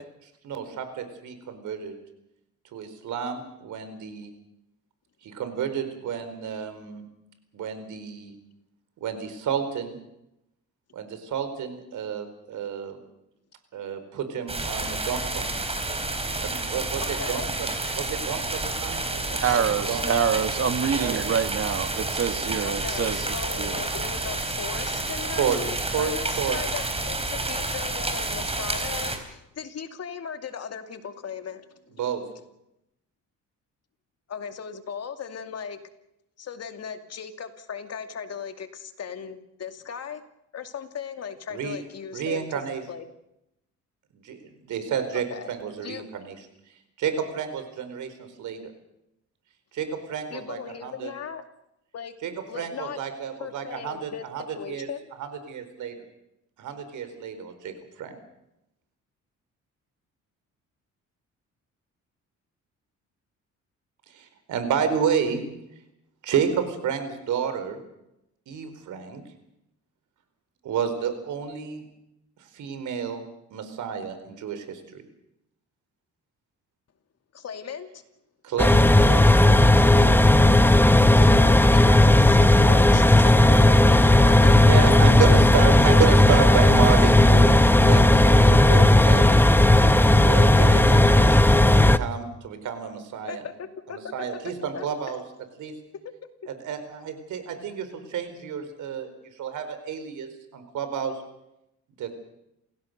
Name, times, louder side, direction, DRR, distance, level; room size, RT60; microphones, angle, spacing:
voice 1, 0.4-1.9 2.7-4.3 5.2-7.0 7.5-8.3 9.0-10.0 10.9-13.0 13.7-15.6 16.4-19.4 19.9-20.0 20.9-21.3 25.4-25.7 25.9-26.1 26.4-26.6 31.9-32.2 41.5-41.8 42.1-42.8 44.2-46.5 47.0-48.7 49.7-51.1 52.2-54.9 55.2-56.0 56.6-58.2 64.1-65.4 66.2-67.8 68.5-69.2 70.6-71.8 72.4-73.2 73.5-75.0 78.4-80.1 84.5-89.2 90.3-91.0 91.7-93.4 93.9-95.2 95.6-95.7 96.5-101.1 102.0-102.1, right 7 dB, 80° right, 9 dB, 4.5 m, -30 dB
sound 1, 14.5-29.2, right 2 dB, 20° right, 4.3 m, -30 dB
voice 2, 17.0-17.5 22.6-31.6 34.3-35.8 36.4-40.2 40.5-42.5 42.9-43.1 45.1-45.5 45.8-46.0 50.3-51.4 51.9-52.1 52.5-53.0 53.4-54.2 54.6-55.0 77.3-78.0 81.1-84.6 90.6-90.8 93.3-94.0 94.7-94.8, left 7 dB, 55° left, 7 dB, 2.6 m, -37 dB
voice 3, 19.4-23.9, right 7 dB, 50° right, 8 dB, 2.3 m, -26 dB
sound 2, 78.6-92.0, left 1 dB, 5° left, 1.1 m, -15 dB
29.0 x 16.5 x 6.7 m, 0.85 s
cardioid pair, 90°, 30 cm